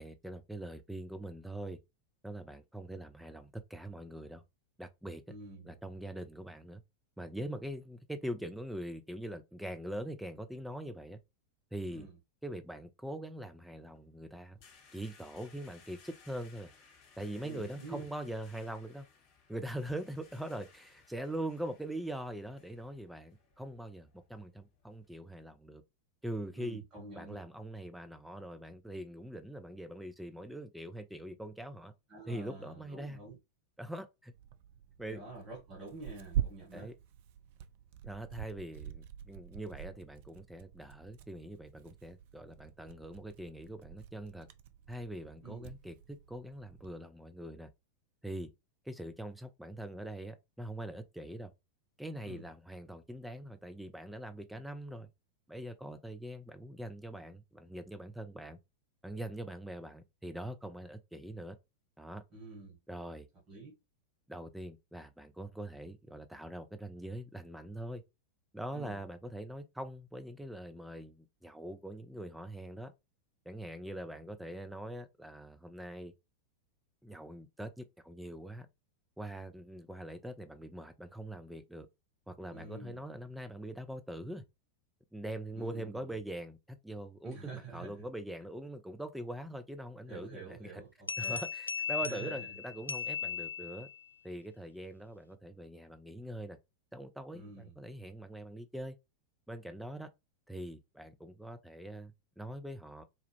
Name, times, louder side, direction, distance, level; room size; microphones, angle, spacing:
voice 1, 0.0-1.8 2.2-4.4 4.8-5.2 5.7-6.8 7.2-11.2 11.7-12.1 12.4-14.6 14.9-16.7 17.2-19.0 19.5-25.8 26.2-26.8 27.2-31.9 32.3-33.2 33.8-34.3 35.0-35.2 36.7-36.9 38.0-44.5 44.9-47.7 48.2-48.5 48.9-51.5 52.0-55.1 55.5-58.6 59.0-61.6 62.0-62.2 62.9-63.3 64.3-68.0 68.5-72.9 73.5-76.1 77.0-78.7 79.2-81.9 82.3-84.4 85.1-90.8 91.2-93.9 94.2-96.6 96.9-99.0 99.5-100.1 100.5-103.0, right 1 dB, 5° right, 0.6 m, -43 dB
voice 2, 5.3-5.8 11.9-12.1 17.4-18.1 26.5-27.4 32.1-33.4 35.1-36.9 45.4-45.7 52.2-52.5 62.3-62.8 63.5-63.8 68.7-69.0 82.5-83.0 85.5-86.2 87.2-88.0 90.1-91.4 92.0-92.5 97.3-97.8, right 3 dB, 30° right, 1.7 m, -48 dB
sound 1, 13.8-25.4, left 5 dB, 45° left, 1.3 m, -62 dB
Tearing, 34.3-47.0, right 10 dB, 50° right, 0.4 m, -44 dB
sound 2, 91.1-94.0, left 7 dB, 80° left, 0.3 m, -37 dB
4.5 x 2.4 x 3.2 m
figure-of-eight pair, 90°, 0 cm